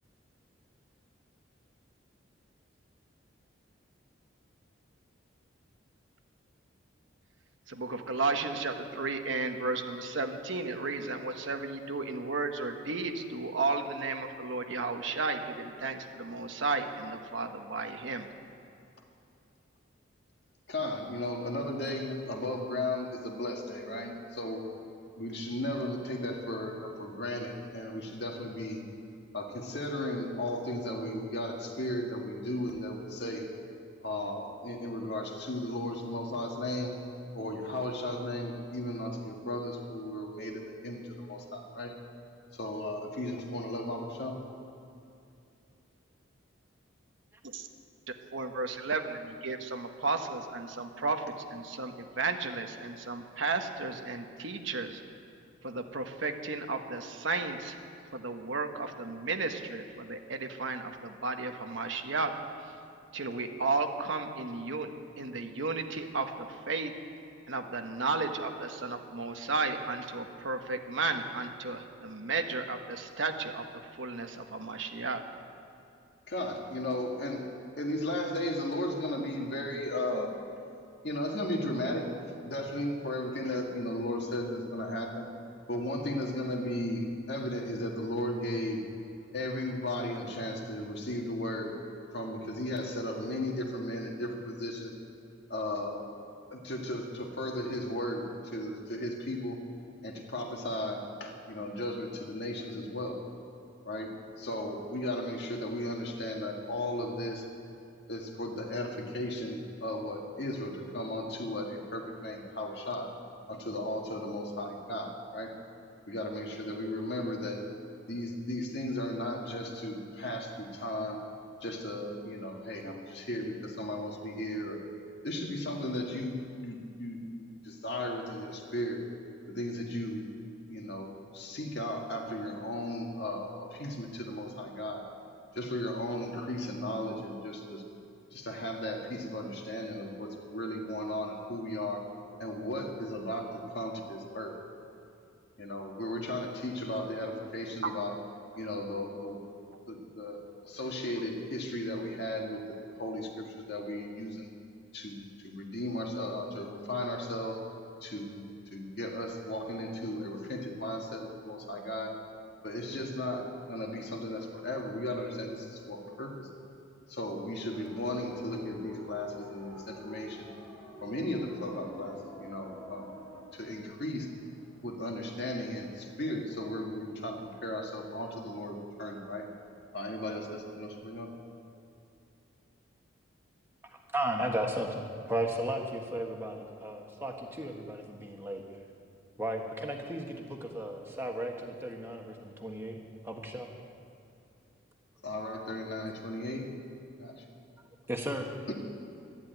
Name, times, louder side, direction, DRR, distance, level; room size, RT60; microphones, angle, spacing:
voice 1, 7.7-18.3 47.4-47.7 48.3-55.0 55.6-57.8 58.1-62.3 63.1-64.9 65.2-66.9 67.5-73.6 74.0-75.2, right 3 dB, 75° right, 6 dB, 1.1 m, -33 dB
voice 2, 20.7-24.7 25.2-28.9 29.3-33.5 34.0-37.0 37.3-42.0 42.5-44.4 76.3-77.5 77.8-80.3 81.0-82.1 82.4-85.3 85.7-88.8 89.3-91.8 92.1-95.0 95.5-96.1 96.5-99.6 100.0-103.2 103.8-107.5 108.1-113.1 113.5-115.5 116.1-117.7 118.1-121.2 121.6-124.8 125.2-129.1 129.5-130.3 130.7-135.1 135.5-137.8 138.3-142.1 142.4-144.6 145.6-148.2 148.6-149.4 149.9-154.5 154.9-157.6 158.0-162.2 162.6-166.5 167.1-170.5 171.0-173.1 173.5-174.3 174.8-179.5 179.9-181.3 195.2-196.7 197.2-197.4 198.7-198.8, left 1 dB, 55° left, 1 dB, 1.9 m, -35 dB
sound 1, 147.8-152.4, right 4 dB, 60° right, 0.7 m, -43 dB
sound 2, 167.7-176.8, left 2 dB, 15° left, 2.9 m, -49 dB
voice 3, 184.1-188.6 189.4-193.0 193.2-193.7 198.1-198.5, right 1 dB, 10° right, 2 dB, 1.4 m, -35 dB
13.0 x 11.0 x 9.3 m, 2.6 s
head